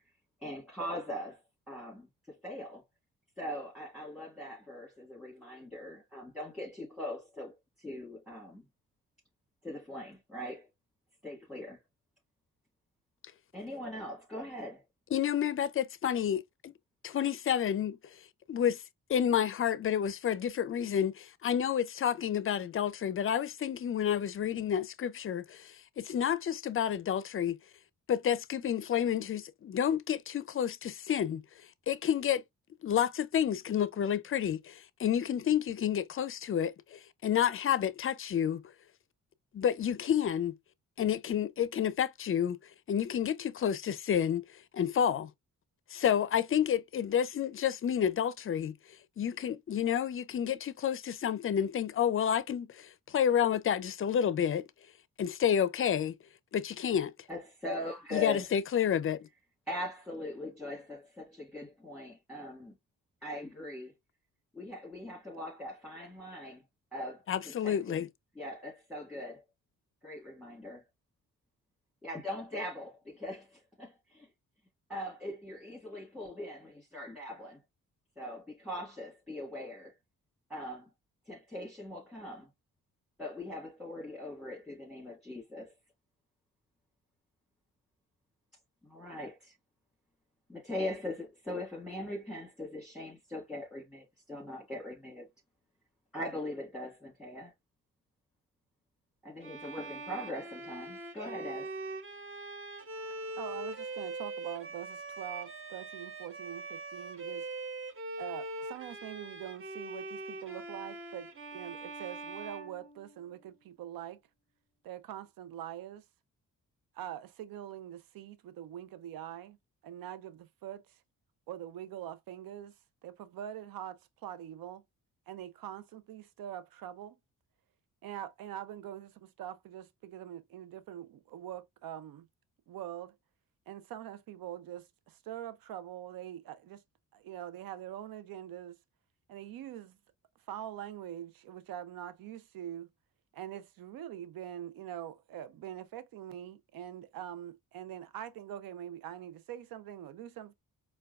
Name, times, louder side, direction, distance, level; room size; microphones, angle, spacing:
voice 1, 0.4-1.4 1.7-2.8 3.4-8.7 9.6-10.7 11.2-11.8 13.5-14.8 57.3-58.5 59.7-62.8 63.2-63.9 64.5-66.6 66.9-68.1 68.4-69.4 70.0-70.8 72.0-74.3 74.9-77.6 78.2-79.9 80.5-80.9 81.3-82.5 83.2-85.7 88.8-89.5 90.5-95.3 96.1-97.5 99.2-101.7, left 1 dB, ahead, 1.6 m, -41 dB
voice 2, 15.1-16.7 17.0-18.0 18.5-18.8 19.1-27.6 28.1-31.4 31.9-32.4 32.8-38.6 39.5-40.6 41.0-42.6 42.9-44.5 44.7-45.3 45.9-48.7 49.2-54.6 55.2-56.2 56.5-57.1 58.1-59.3 67.3-68.1, left 9 dB, 40° left, 0.4 m, -30 dB
Bowed string instrument, 99.4-113.5, right 2 dB, 35° right, 1.0 m, -42 dB
voice 3, 103.4-107.5 108.2-114.2 114.8-116.0 116.9-119.6 119.8-121.0 121.5-122.8 123.0-124.8 125.3-127.2 128.0-132.3 132.7-133.2 133.7-136.8 137.1-138.8 139.3-140.0 140.5-142.9 143.3-150.5, right 11 dB, 75° right, 0.6 m, -43 dB
4.4 x 2.3 x 2.3 m
cardioid pair, 75°, 35 cm